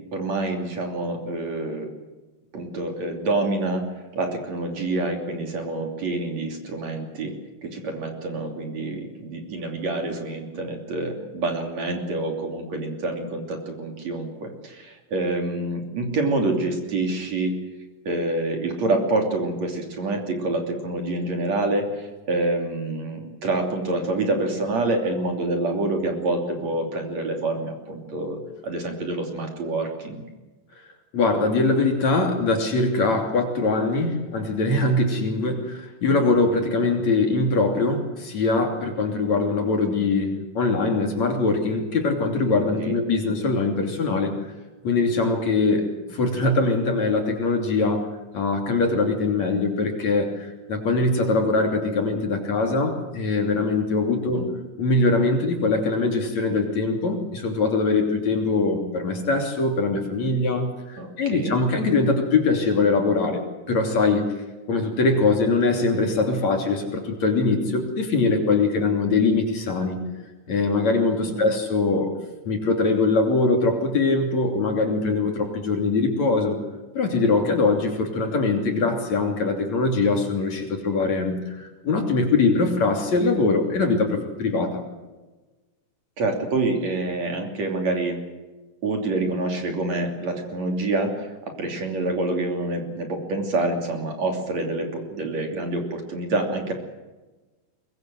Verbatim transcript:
ormai diciamo, uhm, punto, uhm, domina la tecnologia e quindi siamo pieni di strumenti che ci permettono quindi di di navigare su internet banalmente o comunque di entrare in contatto con chiunque. Ehm, in che modo gestisci, ehm, il tuo rapporto con questi strumenti, con la tecnologia in generale, ehm, tra appunto la tua vita personale e il mondo del lavoro che a volte può prendere le forme appunto, ad esempio dello smart working? Guarda, a dir la verità, da circa quattro anni, anzi direi anche cinque, io lavoro praticamente in proprio, sia per quanto riguarda un lavoro di online, smart working, che per quanto riguarda anche il Sì. mio business online personale. Quindi diciamo che fortunatamente a me la tecnologia ha cambiato la vita in meglio, perché da quando ho iniziato a lavorare praticamente da casa, eh, veramente ho avuto un miglioramento di quella che è la mia gestione del tempo. Mi son trovato ad avere più tempo per me stesso, per la mia famiglia, e Okay. diciamo che è anche diventato più piacevole lavorare. Però sai, come tutte le cose, non è sempre stato facile, soprattutto all'inizio, definire quelli che erano dei limiti sani. Ehm, magari molto spesso mi protraevo il lavoro troppo tempo o magari mi prendevo troppi giorni di riposo, però ti dirò che ad oggi fortunatamente, grazie anche alla tecnologia, sono riuscito a trovare un ottimo equilibrio fra sia il lavoro e la vita prof privata. Certo, poi è anche magari utile riconoscere come la tecnologia, a prescindere da quello che uno ne ne può pensare, insomma, offre delle po delle grandi opportunità anche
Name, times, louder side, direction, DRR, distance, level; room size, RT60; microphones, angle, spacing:
voice 1, 0.1-1.9 2.5-7.3 7.6-17.6 18.1-30.3 42.8-43.0 54.4-54.5 61.0-61.6 71.2-71.5 86.2-88.2 88.8-96.7, right 2 dB, 50° right, 3 dB, 4.1 m, -27 dB
voice 2, 31.1-44.3 44.8-48.0 48.3-54.5 54.8-63.4 63.7-64.2 64.7-70.0 70.5-72.1 72.5-76.5 76.9-84.7, left 3 dB, 50° left, 3 dB, 4.1 m, -22 dB
23.5 x 21.0 x 7.8 m, 1.2 s
omnidirectional pair, 4.2 m